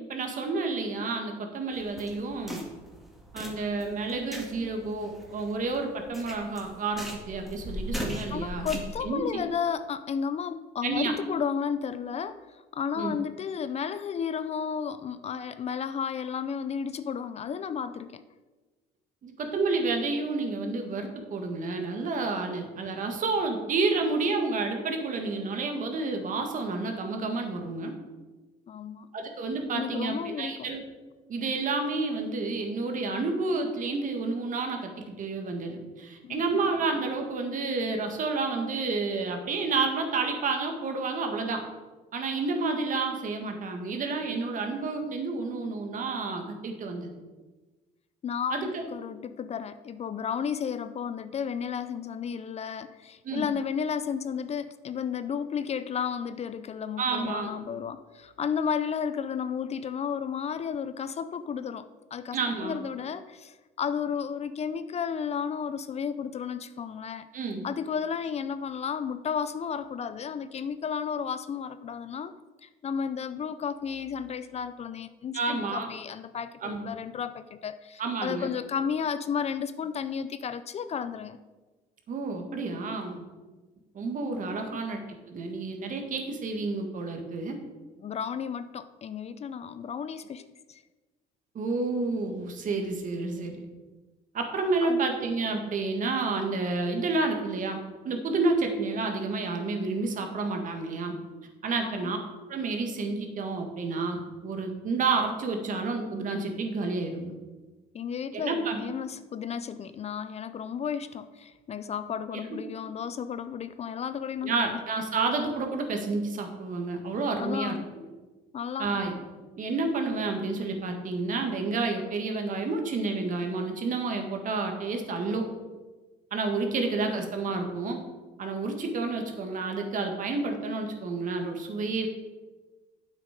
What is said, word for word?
இப்போ நான் சொன்னேன் இல்லையா, அந்த கொத்தமல்லி விதையும் அந்த மிளகு ஜீரகம் ஒரே ஒரு பட்டை மிளகா காரத்துக்கு அப்படி சொல்லிட்டு சொன்னேன் ஆனா இல்லையா? கொத்தமல்லி இஞ்சி, விதை அ எங்க அம்மா அ தனியா. வறுத்து போடுவாங்களான்னு தெரியல. ஆனா ம். வந்துட்டு மிளகு, ஜீரகம், ம் அ மிளகாய் எல்லாமே வந்து இடிச்சு போடுவாங்க. அது நான் பார்த்துருக்கேன். கொத்தமல்லி விதையும் நீங்க வந்து வறுத்து போடுங்களேன். நல்லா அது அந்த ரசம் தீர முடிய உங்க அடுப்படிக்குள்ள நீங்க நுழையும்போது வாசம் நல்லா கம கமன்னு வருங்க. ஆமா. அதுக்கு வந்து எனக்கு பார்த்தீங்க ரொம்ப அப்படின்னா, இது பிடிக்கும். இது எல்லாமே வந்து என்னுடைய அனுபவத்திலேருந்து ஒண்ணு ஒண்ணா நான் கத்துக்கிட்டு வந்தது. எங்க அம்மாலாம் அந்த அளவுக்கு வந்து ரசம்லாம் வந்து அப்படியே நார்மலா தாளிப்பாங்க, போடுவாங்க அவ்வளோதான். ஆனா இந்த மாதிரிலாம் செய்ய மாட்டாங்க. இதெல்லாம் என்னோட அனுபவத்திலேருந்து ஒண்ணு ஒண்ணு ஒண்ணா கத்துக்கிட்டு வந்தது. நான் அதுக்கு உங்களுக்கு ஒரு டிப்பு தரேன். இப்போ ப்ரௌனி செய்றப்போ வந்துட்டு வெண்ணிலா எசன்ஸ் வந்து இல்ல. இல்ல அந்த ம். வெண்ணிலா எசன்ஸ் வந்துட்டு இப்ப இந்த டூப்ளிகேட்லாம் வந்துட்டு இருக்குல்ல ரூ. முப்பது ரூ. ஆமா, நாற்பது அந்த மாரிலாம் இருக்கிறத நம்ம ஊத்திட்டோம்னா, ஒரு மாரி அது ஒரு கசப்பு குடுத்துரும். அது ஆமா. கசப்புங்கிறத விட, அது ஒரு ஒரு கெமிக்கலான ஒரு சுவைய குடுத்துரும்னு வச்சுக்கோங்களேன். ம். அதுக்கு பதிலா நீங்க என்ன பண்ணலாம், முட்டை வாசமும் வரக்கூடாது. அந்த கெமிக்கலான ஒரு வாசமும் வரக்கூடாதுன்னா, நம்ம இந்த ப்ரூ காஃபி, சன்ரைஸ்லாம் இருக்குல்ல, அந்த இன்ஸ்டன்ட் ஆமா, காஃபி அந்த பாக்கெட் ஆமா. இருக்குல்ல ரூ. ரெண்டு பாக்கெட்டு. அத ஆமாங்க. கொஞ்சம் கம்மியா சும்மா ரெண்டு ஸ்பூன் தண்ணி ஊத்தி கரைச்சு கலந்துருங்க. ஓ! அப்படியா? ரொம்ப ஒரு அழகான டிப்புங்க. நீங்க நெறைய கேக்கு செய்வீங்க போல இருக்கு. ப்ரௌனி மட்டும். எங்க வீட்ல நான் ப்ரௌனி ஸ்பெஷலிஸ்ட். ஓ! சரி, சரி, சரி. அப்புறமேல அது பார்த்தீங்க அப்படின்னா, அந்த இதெல்லாம் இருக்கு இல்லையா? இந்த புதினா சட்னிலாம் அதிகமா யாருமே விரும்பி சாப்பிட மாட்டாங்க இல்லையா? ஆனா, இப்ப ஆமா. நான் சொல்ற மாரி செஞ்சுட்டோம் அப்படின்னா, ஒரு குண்டா அரைச்சு வச்சாலும் அந்த புதினா சட்னி காலியாயிடும். எங்க வீட்ல என்ன அதுக்கு பண் ஃபேமஸ் புதினா சட்னி. நான் எனக்கு ரொம்ப இஷ்டம். எனக்கு சாப்பாடு கூட பிடிக்கும், தோசை கூட பிடிக்கும், எல்லாத்து கூடயும் நான் நான் சாப்பிடுவேன். நான் சாதத்து கூட கூட பெசஞ்சு சாப்பிடுவேங்க. அவ்வளோ அருமையா அதான் இருக்கும். ஆ நல்லாருக்கும். என்ன பண்ணுவேன் அப்படின்னு சொல்லி பார்த்தீங்கன்னா, வெங்காயம் பெரிய வெங்காயமோ, சின்ன வெங்காயமோ, அந்த சின்ன வெங்காயம் போட்டா டேஸ்ட் அல்லும். ஆனா உரிக்கிறதுக்கு தான் கஷ்டமா இருக்கும். ஆனா உரிச்சிட்டோம்னு வச்சுக்கோங்களேன், அதுக்கு அத பயன்படுத்தணும்னு வச்சுக்கோங்களேன், அதோட சுவையே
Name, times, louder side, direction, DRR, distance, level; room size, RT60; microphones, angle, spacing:
voice 1, 0.1-2.6 3.3-9.4 10.8-11.1 13.0-13.1 19.2-27.9 29.1-30.8 31.3-41.6 42.1-47.1 48.5-48.8 53.2-53.5 57.0-57.5 62.3-62.8 67.3-67.6 75.3-75.9 76.6-76.9 78.0-78.5 82.1-83.2 83.9-85.0 85.3-87.6 91.5-93.6 94.3-101.1 101.6-102.2 102.5-107.3 108.3-108.8 112.3-112.6 114.4-117.7 118.8-119.1 119.6-125.5 126.3-128.0 128.4-132.1, right 3 dB, 50° right, 4 dB, 1.8 m, -30 dB
sound 1, 1.7-9.0, equal, ahead, 2.1 m, -40 dB
voice 2, 8.3-12.5 12.7-18.2 28.7-29.1 29.7-30.7 36.2-36.4 48.2-67.3 67.6-72.3 72.6-81.4 84.6-84.8 88.0-90.8 94.8-95.0 101.8-102.1 107.9-114.8 117.4-117.9 118.5-118.9 126.7-126.8, left 7 dB, 40° left, 13 dB, 0.5 m, -33 dB
9.3 x 7.6 x 5.2 m, 1.2 s
cardioid pair, 110°, 17 cm